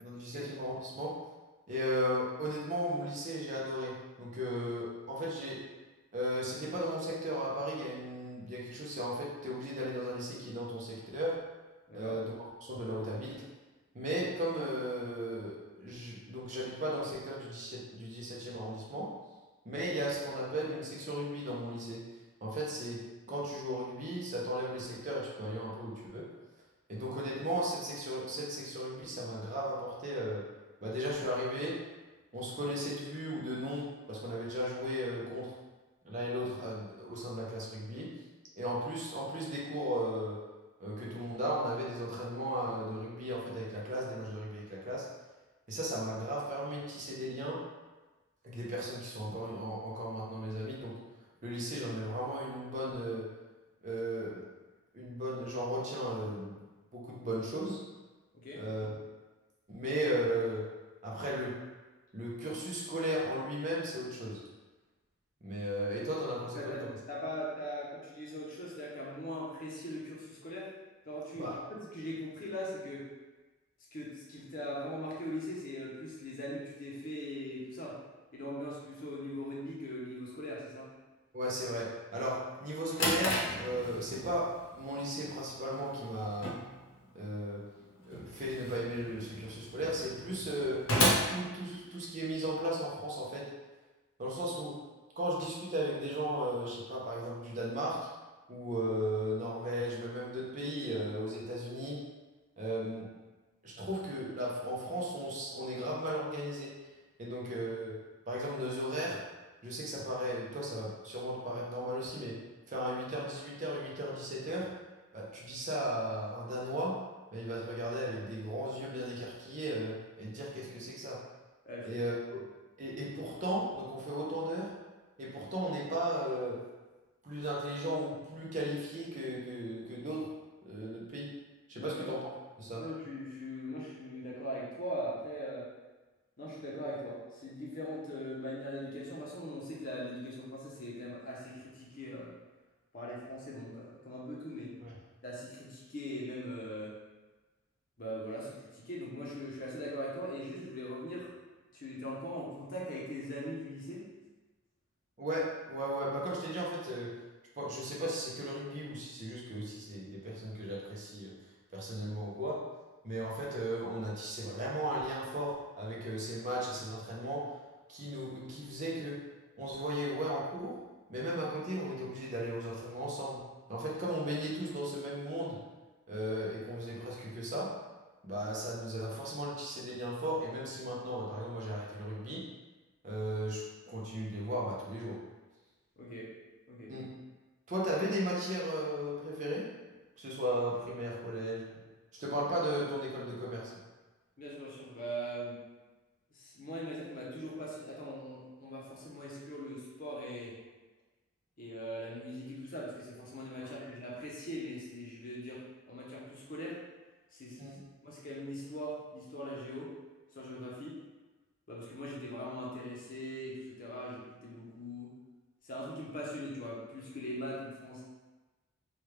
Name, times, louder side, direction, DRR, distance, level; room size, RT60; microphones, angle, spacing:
voice 1, 0.0-1.2 1.7-5.7 6.1-11.4 11.9-12.3 12.6-13.4 13.9-19.1 19.6-22.0 22.4-26.3 26.9-30.5 30.8-31.8 32.3-35.5 36.0-38.1 38.6-40.4 40.8-45.1 45.7-47.6 48.4-50.9 51.4-53.3 53.8-54.4 54.9-56.6 56.9-57.8 58.6-58.9 59.7-60.7 61.0-61.7 62.1-64.4 65.4-66.7 71.4-71.6 81.3-86.5 87.1-87.7 88.0-90.9 91.3-93.5 94.2-94.8 95.2-98.1 98.5-102.0 102.6-103.1 103.6-106.8 107.2-109.3 109.6-112.4 112.7-114.7 115.1-117.0 117.3-121.2 121.8-122.4 122.8-124.7 125.2-126.7 127.2-130.3 130.7-131.3 131.7-132.3 132.6-132.8 144.8-144.9 155.2-157.2 157.6-161.3 161.7-162.6 163.0-167.6 167.9-169.2 169.6-170.8 171.1-173.4 173.7-175.6 176.1-177.8 178.2-182.5 183.0-185.2 186.9-187.1 187.7-189.7 190.2-191.8 192.2-193.7 207.6-207.8, equal, 40° right, -4 dB, 0.6 m, -36 dB
voice 2, 66.5-70.7 71.1-73.1 73.9-78.0 78.3-80.9 121.7-122.0 131.7-132.0 132.7-135.7 136.4-142.4 142.9-144.8 145.2-147.0 148.0-151.3 151.7-154.0 186.0-186.3 186.7-186.9 194.4-195.6 196.3-200.6 201.6-206.8 207.3-207.7 208.0-209.9 210.3-211.0 211.7-215.1 215.6-218.0, equal, 45° left, -4 dB, 0.7 m, -41 dB
Drawer open or close, 82.6-92.3, left 1 dB, 80° left, 0.7 m, -35 dB
3.1 x 2.4 x 3.2 m, 1.2 s
head